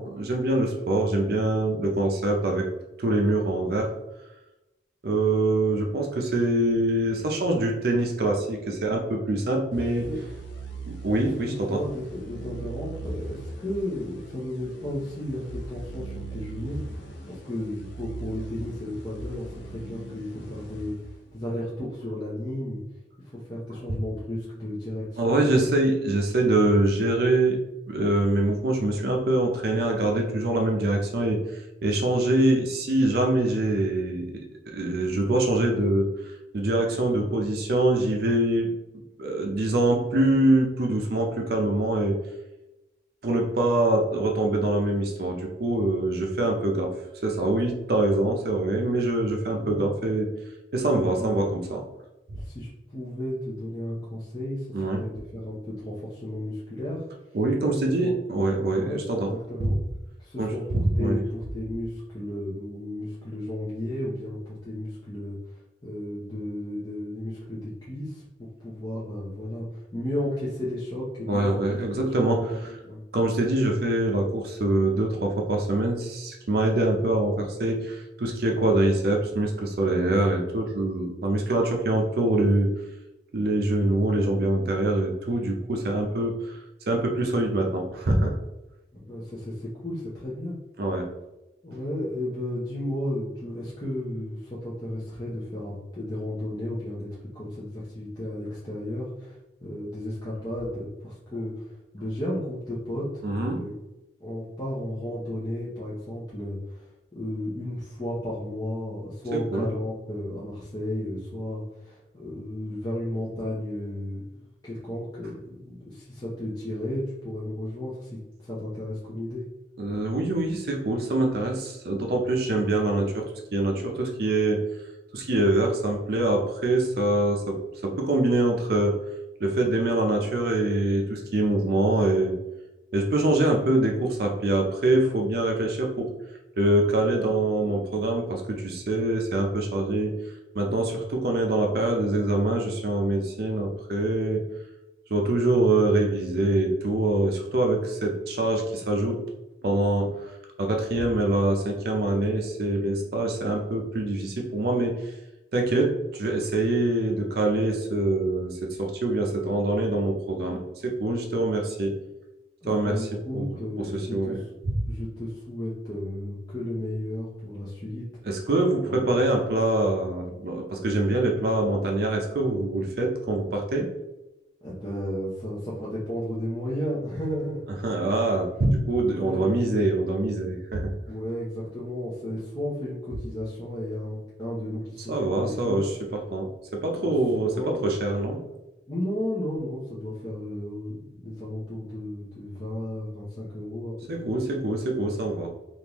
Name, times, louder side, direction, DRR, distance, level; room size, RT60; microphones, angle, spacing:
voice 1, 0.0-2.6 3.0-3.9 5.0-10.1 10.9-11.8 25.2-27.6 27.9-31.4 31.8-34.4 34.7-36.1 36.5-38.7 39.2-42.2 43.2-46.9 47.2-50.3 50.7-51.8 54.7-55.0 57.3-59.3 60.4-61.2 71.3-72.7 73.1-82.7 83.3-86.6 86.9-88.3 90.8-91.1 103.2-103.6 109.3-109.7 119.8-123.3 123.5-124.6 125.1-129.0 129.4-132.3 132.9-136.1 136.6-140.1 140.5-144.4 145.1-149.2 149.6-150.3 150.6-154.9 155.5-162.0 162.7-163.1 163.3-163.5 163.9-164.4 168.3-173.9 177.8-180.9 185.1-185.9 186.3-188.4 194.1-195.5, right 2 dB, 55° right, 2 dB, 0.5 m, -24 dB
sound 1, 9.7-21.6, right 2 dB, 80° left, 0.6 m, -39 dB
voice 2, 11.5-16.8 17.3-22.8 23.2-25.6 49.2-49.9 51.0-51.5 52.3-57.0 58.0-58.1 58.7-59.8 60.2-71.6 72.2-72.6 72.8-73.0 88.9-90.6 91.6-101.7 101.9-103.7 104.2-119.4 162.6-164.4 164.9-168.4 168.8-169.2 174.6-177.6 179.1-179.8 181.1-185.9 187.0-187.1 187.4-187.9 188.9-194.0 194.2-194.4, left 1 dB, 20° left, -7 dB, 0.7 m, -34 dB
3.5 x 2.5 x 2.9 m, 0.98 s
head